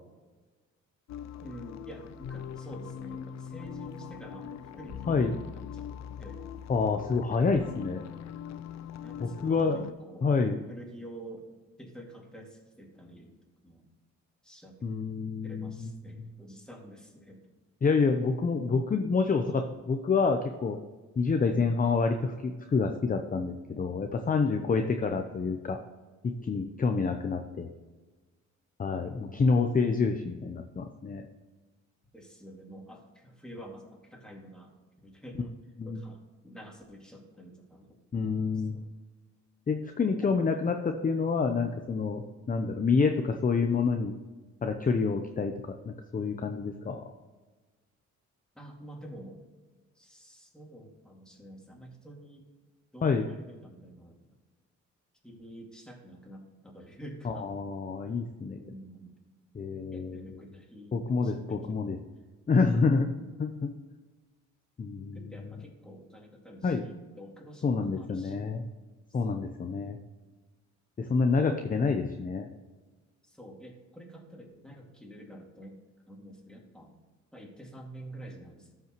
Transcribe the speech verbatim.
うん、いや、そうですね。成人してから服にはい。ああ、なっちゃって、すごい早いですね。なんですけど、僕は、今でもこう、はい。う古着を適当に買ったやつ着てたりとかしちゃっーてますね。ん。おじさんですね。いやいや、僕も、僕、もうちょい遅かった。僕は結構、にじゅう代前半は割と服服が好きだったんですけど、やっぱさんじゅう超えてからというか、一気に興味なくなって、はい。もう機能性重視みたいになってますね。ですよね。もう、あ、冬はまずあったかいのが、みたいな、うん。とか、長袖着ちゃったりとか、うん。そう。で、服に興味なくなったっていうのは、なんかその、なんだろう、見栄とかそういうものに、から距離を置きたいとか、なんかそういう感じですか？あ、まあでも、そうかもしれないです。あんま人にどうはい。思われてるかみたいなのを気にしたくなくなったというあか、あ、いいっすね。うん、えー、やっぱり良くないかも僕もです、しれないけど、僕もです。う服ってやっぱん。結構お金かかるはい。し、置く場所そうなんですよもあるし、ね。そうなんですよね。で、そんなに長く着れないですしね。そう、え、これ買ったら長く着れるからと思って買うんですけど、やっぱ、まあ、行ってさんねんぐらいじゃないですか。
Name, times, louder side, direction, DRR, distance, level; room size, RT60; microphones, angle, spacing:
sound 1, 1.1-9.9, left 8 dB, 60° left, 0.5 m, -42 dB
voice 1, 1.4-5.9 6.2-6.4 7.5-7.6 9.0-10.3 10.7-11.4 11.8-13.3 13.6-13.9 14.4-14.8 15.4-17.4 21.4-21.6 25.0-25.2 29.1-29.4 32.1-34.7 35.0-35.5 35.9-38.0 38.7-38.9 48.6-49.4 50.0-52.5 52.9-54.2 55.2-57.5 58.6-59.1 59.9-62.0 65.1-68.4 69.3-69.6 73.2-75.8 76.1-77.0 77.3-78.7, right 1 dB, 5° left, 0 dB, 2.3 m, -48 dB
voice 2, 6.7-8.0 9.2-9.8 10.2-10.6 14.8-15.9 16.2-16.3 17.8-20.8 21.2-25.8 26.2-27.7 28.8-31.2 35.8-36.0 38.1-38.8 39.7-44.1 44.6-45.5 45.9-47.1 53.0-53.3 57.2-58.6 59.5-60.4 60.9-62.0 62.5-63.1 63.4-63.7 64.8-65.5 66.6-66.8 67.6-68.6 69.1-70.0 71.0-72.5, left 4 dB, 30° left, 5 dB, 0.7 m, -28 dB
13.5 x 5.6 x 3.1 m, 1.3 s
cardioid pair, 90°, 30 cm